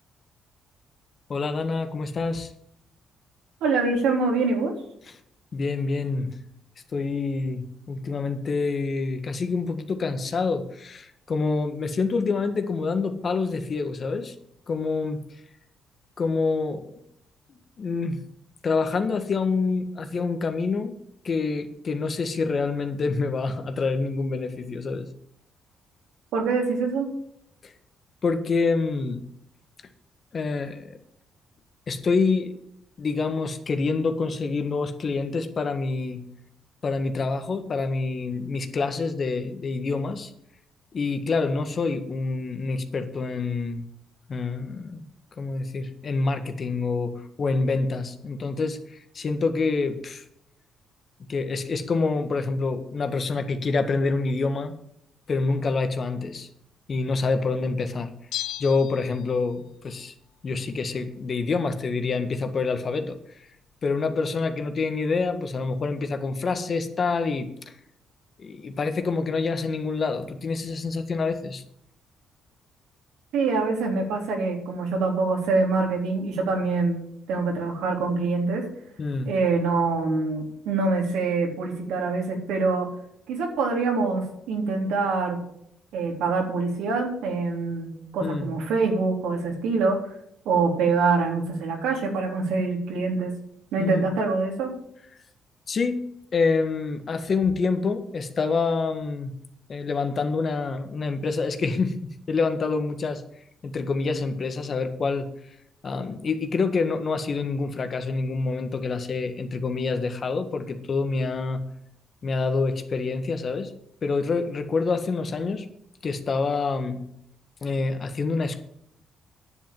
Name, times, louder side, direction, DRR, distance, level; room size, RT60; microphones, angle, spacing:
voice 1, 1.3-2.5 5.1-5.2 5.5-6.3 6.9-14.3 14.7-15.2 16.2-16.9 17.5-18.2 18.6-20.9 21.2-25.1 27.6-27.7 28.2-29.2 30.3-31.0 31.9-32.6 33.0-36.2 36.8-40.3 40.9-43.9 44.3-45.1 45.4-50.2 51.3-54.7 55.3-56.5 56.9-58.1 58.6-60.1 60.4-63.5 63.8-67.7 68.4-71.6 79.0-79.3 88.2-88.5 93.8-94.0 95.7-96.0 96.3-99.3 99.7-103.2 103.6-105.3 105.8-111.6 112.2-113.7 114.0-115.6 116.0-117.0 117.6-118.6, left 4 dB, 45° left, 8 dB, 1.6 m, -27 dB
voice 2, 3.6-4.7 26.3-27.1 73.3-77.0 77.3-78.6 79.3-82.9 83.3-85.4 85.9-90.0 90.5-93.3 93.7-94.7, right 4 dB, 90° right, 1 dB, 3.6 m, -25 dB
Bell, 58.3-59.7 60.0-60.1, left 12 dB, 85° left, 0.7 m, -36 dB
10.0 x 7.7 x 7.7 m, 0.74 s
cardioid pair, 90°, 0 cm